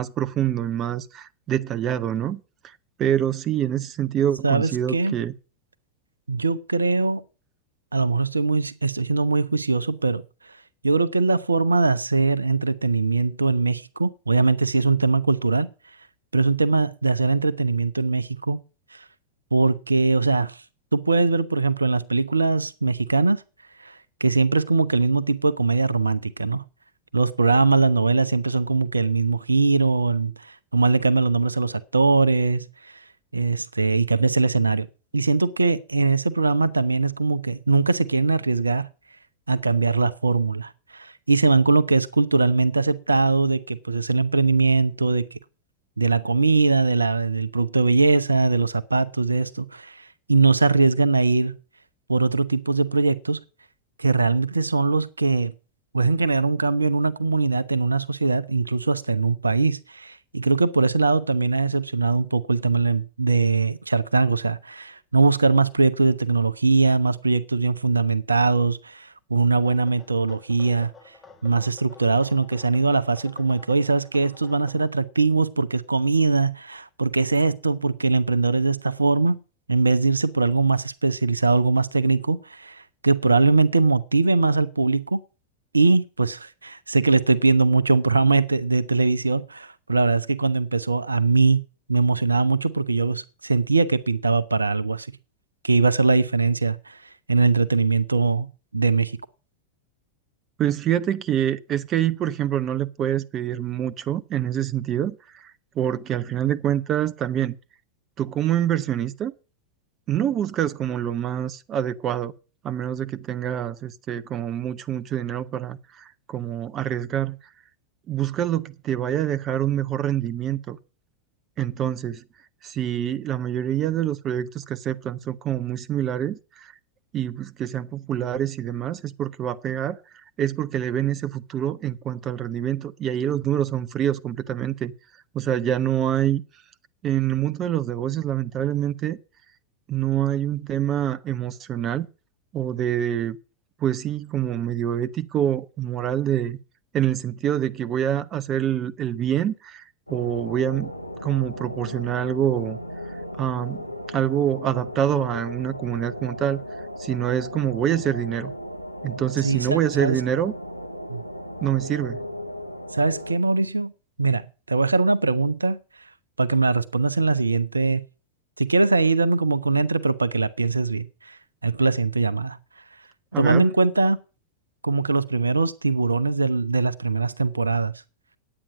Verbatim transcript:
más profundo y más detallado, ¿no? Pero sí, en ese sentido ¿Sabes coincido qué? que Yo creo, a lo mejor estoy muy estoy siendo muy juicioso, pero yo creo que es la forma de hacer entretenimiento en México. Obviamente, sí es un tema cultural, pero es un tema de hacer entretenimiento en México porque, o sea, tú puedes ver, por ejemplo, en las películas mexicanas, que siempre es como que el mismo tipo de comedia romántica, ¿no? Los programas, las novelas siempre son como que el mismo giro, nomás le cambian los nombres a los actores, este, y cambias el escenario. Y siento que en ese programa también es como que nunca se quieren arriesgar a cambiar la fórmula. Y se van con lo que es culturalmente aceptado, de que pues es el emprendimiento, de que de la comida, de la, del producto de belleza, de los zapatos, de esto, y no se arriesgan a ir por otro tipo de proyectos que realmente son los que pueden generar un cambio en una comunidad, en una sociedad, incluso hasta en un país. Y creo que por ese lado también ha decepcionado un poco el tema de de Shark Tank, o sea, no buscar más proyectos de tecnología, más proyectos bien fundamentados, con una buena metodología, más estructurados, sino que se han ido a la fácil como de que, oye, ¿sabes qué? Estos van a ser atractivos porque es comida, porque es esto, porque el emprendedor es de esta forma, en vez de irse por algo más especializado, algo más técnico, que probablemente motive más al público. Y pues sé que le estoy pidiendo mucho a un programa de, te- de televisión, pero la verdad es que cuando empezó a mí me emocionaba mucho porque yo s- sentía que pintaba para algo así, que iba a ser la diferencia en el entretenimiento de México. pues fíjate que es que ahí, por ejemplo, no le puedes pedir mucho en ese sentido, porque al final de cuentas también, tú como inversionista, no buscas como lo más adecuado, a menos de que tengas este como mucho, mucho dinero para como arriesgar. Buscas lo que te vaya a dejar un mejor rendimiento. Entonces, si la mayoría de los proyectos que aceptan son como muy similares y pues, que sean populares y demás, es porque va a pegar, es porque le ven ese futuro en cuanto al rendimiento. Y ahí los números son fríos completamente. O sea, ya no hay, en el mundo de los negocios, lamentablemente, no hay un tema emocional o de, pues sí, como medio ético, moral de, en el sentido de que voy a hacer el, el bien o voy a como proporcionar algo, ah, algo adaptado a una comunidad como tal, sino es como voy a hacer dinero. Entonces, si Sí, no voy a sa- hacer ¿sabes? dinero, no me sirve. ¿Sabes qué, Mauricio? Mira, te voy a dejar una pregunta para que me la respondas en la siguiente. Si quieres ahí, dame como que un entre, pero para que la pienses bien. Ahí con la siguiente llamada. A Tomando en ver, cuenta como que los primeros tiburones del- de las primeras temporadas.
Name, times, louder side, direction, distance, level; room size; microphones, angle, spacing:
voice 1, 0.0-5.3 100.6-107.6 108.2-109.3 110.1-112.3 112.6-117.4 118.1-120.8 121.6-122.2 122.6-126.7 127.1-130.0 130.4-134.9 135.3-136.4 137.0-139.2 139.9-142.1 142.5-143.4 143.8-146.6 146.9-150.9 151.2-152.8 153.4-156.6 157.0-158.5 159.0-160.5 161.6-162.3 173.3-173.7, right 11 dB, 30° right, 0.7 m, -26 dB
voice 2, 4.4-5.1 6.3-7.2 7.9-10.2 10.8-15.7 16.3-18.6 18.9-19.0 19.5-20.6 20.9-23.4 23.8-26.6 27.1-33.0 33.3-34.9 35.1-38.9 39.5-45.4 46.0-51.5 52.1-53.4 54.0-55.5 55.9-70.9 71.4-79.4 79.7-85.2 85.7-91.6 91.9-95.1 95.6-97.0 97.3-98.5 98.7-99.2 159.4-160.2 161.1-161.2 162.9-163.9 164.2-165.8 166.4-168.0 168.6-172.6 173.4-174.2 174.8-177.9, right 3 dB, 80° right, 0.6 m, -21 dB
sound 1, 69.6-74.9, left 4 dB, 20° left, 4.6 m, -49 dB
sound 2, 150.1-163.4, equal, 90° left, 0.7 m, -36 dB
10.0 x 8.8 x 6.1 m
figure-of-eight pair, 90°, 0 cm